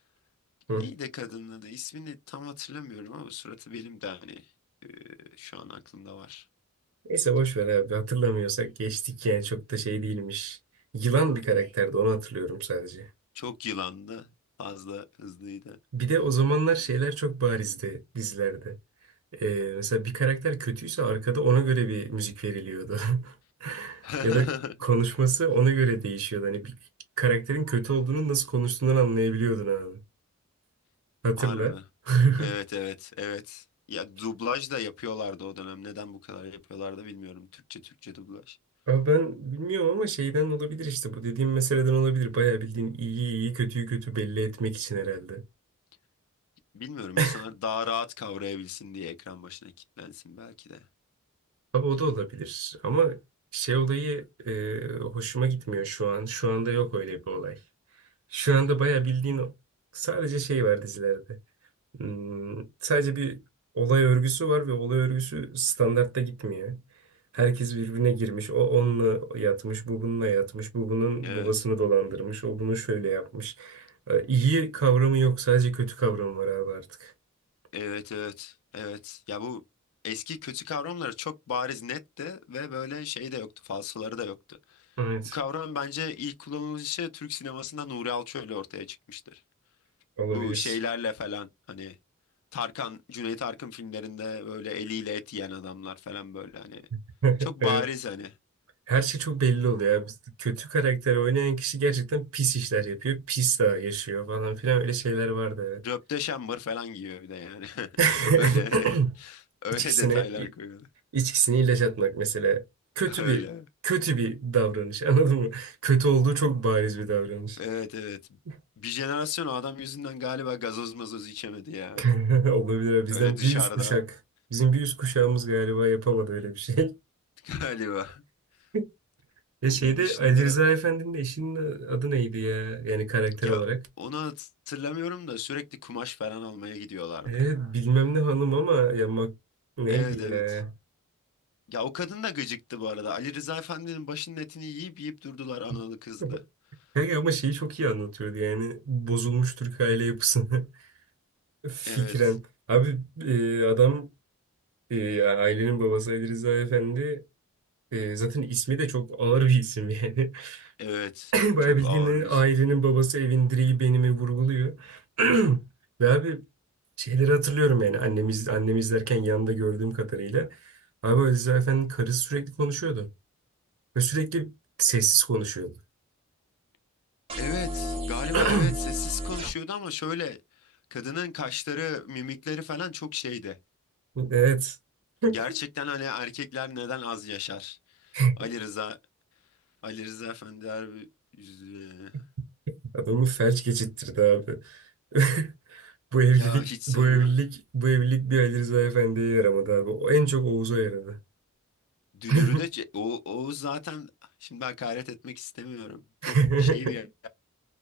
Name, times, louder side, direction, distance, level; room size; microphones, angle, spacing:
voice 1, 0.7-4.4 5.4-6.4 13.4-14.3 14.6-15.8 24.0-24.7 31.4-31.8 32.4-38.6 46.7-50.8 71.2-71.5 77.7-79.6 80.0-84.9 85.3-89.4 90.3-92.0 92.5-96.8 97.5-98.3 105.8-107.9 108.4-108.9 109.2-110.9 113.1-113.6 117.6-118.2 118.8-122.1 123.1-123.9 127.4-128.2 129.7-130.6 133.4-133.6 134.0-137.3 139.9-140.6 141.7-146.4 151.9-152.2 160.8-161.3 161.8-162.4 177.4-180.4 180.9-183.6 185.3-187.8 188.1-189.0 189.8-191.1 191.4-192.1 196.3-197.3 202.1-204.1 204.4-207.3, left 7 dB, 80° left, 0.4 m, -35 dB
voice 2, 7.1-10.6 10.9-13.1 15.9-18.7 19.3-23.3 23.6-24.5 24.8-26.8 27.2-30.0 31.2-31.8 32.1-32.5 38.9-45.4 47.2-47.4 51.7-53.2 53.5-57.6 58.3-59.5 59.9-61.2 61.9-63.4 63.7-66.8 67.3-77.1 85.0-85.4 90.2-90.8 96.9-97.8 98.9-105.8 108.0-109.1 109.9-110.5 111.1-112.6 113.0-113.4 113.8-117.6 118.5-118.6 122.0-124.0 124.5-126.9 128.7-128.9 129.6-133.8 137.3-139.3 139.8-140.7 145.7-145.8 146.2-146.4 146.9-150.7 151.6-152.4 152.7-154.1 154.9-157.2 157.9-160.7 161.3-165.7 166.0-166.4 167.0-170.7 171.0-173.1 174.0-174.5 174.8-175.7 178.3-178.8 184.2-184.8 185.2-185.4 188.1-188.4 192.9-194.8 195.1-201.2 202.3-202.6 206.2-207.0, right 5 dB, 80° right, 0.6 m, -25 dB
sound 1, 177.3-179.5, equal, 25° right, 0.5 m, -32 dB
2.7 x 2.0 x 2.2 m
head